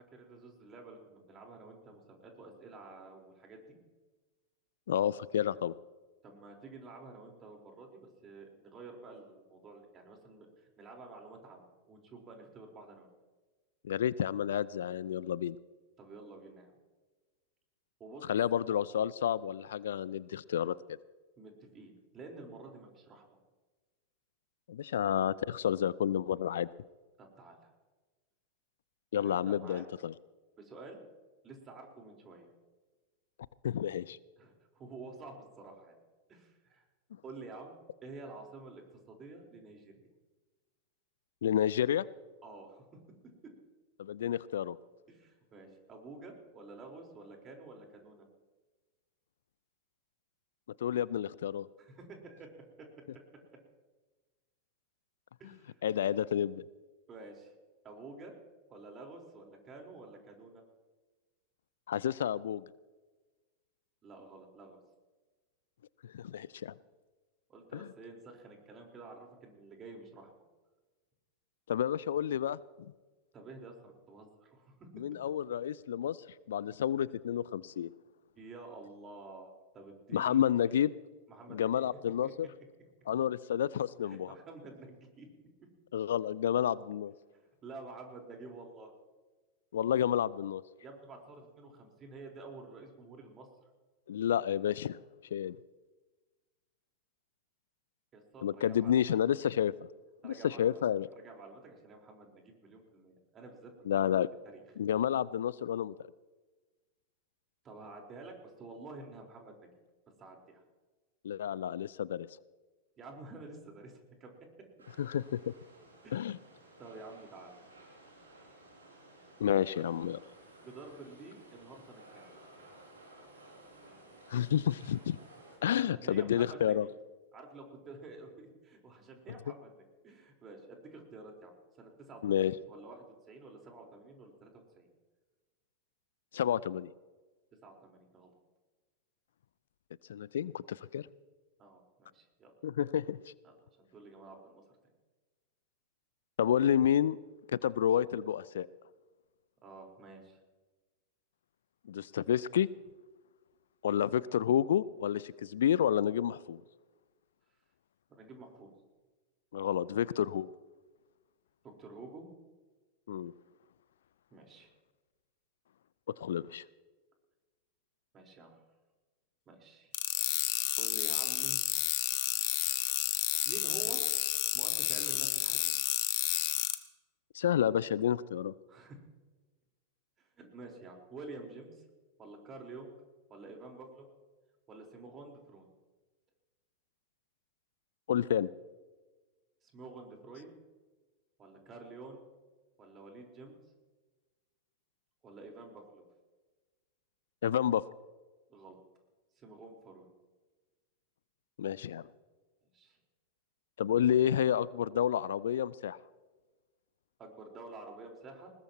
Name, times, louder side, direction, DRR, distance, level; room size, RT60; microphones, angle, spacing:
voice 1, 0.0-3.8 6.2-13.1 16.0-16.7 18.0-18.2 21.4-23.2 27.2-27.7 29.2-29.8 30.6-31.0 31.4-32.5 34.4-36.0 36.3-36.8 37.2-37.8 38.0-39.9 42.4-42.9 45.1-48.3 51.8-52.5 52.8-52.9 55.4-55.9 57.1-57.5 57.8-58.3 58.7-60.6 64.0-64.8 67.5-70.3 73.3-74.9 78.3-80.8 81.3-81.8 82.2-82.3 84.1-85.3 87.3-88.9 90.8-93.5 98.1-99.2 100.2-100.8 101.1-104.1 104.4-104.6 107.6-109.5 110.2-110.6 113.0-113.9 114.2-114.3 116.0-116.4 116.8-117.5 120.6-122.3 125.9-126.6 127.3-131.5 131.8-134.9 137.6-138.3 141.6-142.5 143.4-144.6 149.6-150.4 158.1-158.7 161.8-162.3 164.3-164.7 168.1-168.6 169.5-170.0 170.8-171.6 172.2-172.6 173.4-174.2 174.5-175.7 178.7-179.0 180.2-181.8 182.2-182.9 183.3-184.1 184.7-185.7 189.6-190.5 191.4-192.2 192.8-193.5 195.2-196.0 198.5-198.8 199.4-200.1 202.7-203.0 207.2-208.5, right 3 dB, 30° right, 1 dB, 4.5 m, -50 dB
voice 2, 4.9-5.7 13.8-15.6 18.3-21.0 24.7-26.7 29.1-30.1 33.6-34.2 41.4-42.1 44.0-44.8 50.8-51.7 55.8-56.6 61.9-62.6 66.0-66.7 67.7-67.9 71.7-72.6 75.0-76.2 76.5-77.9 80.1-80.9 81.5-82.5 83.1-84.3 85.9-87.1 89.7-90.6 94.1-95.0 95.3-95.6 98.4-99.7 100.2-101.1 103.9-104.3 104.8-105.9 111.2-112.3 115.0-115.5 116.1-116.4 119.4-120.2 124.3-125.2 125.6-126.9 132.2-132.5 136.3-136.9 140.1-141.1 142.6-143.2 146.4-147.2 147.5-148.7 151.9-152.7 153.8-156.6 159.5-160.5 163.1-163.3 166.2-166.6 177.3-178.5 188.1-188.5 197.4-197.8 201.6-202.1 203.8-206.0, left 10 dB, 70° left, 21 dB, 0.4 m, -30 dB
sound 1, 114.8-125.6, right 1 dB, 80° right, 6.5 m, -56 dB
sound 2, 169.9-176.7, left 16 dB, 50° left, 1.4 m, -31 dB
20.5 x 20.5 x 3.1 m, 1.3 s
figure-of-eight pair, 90°, 0 cm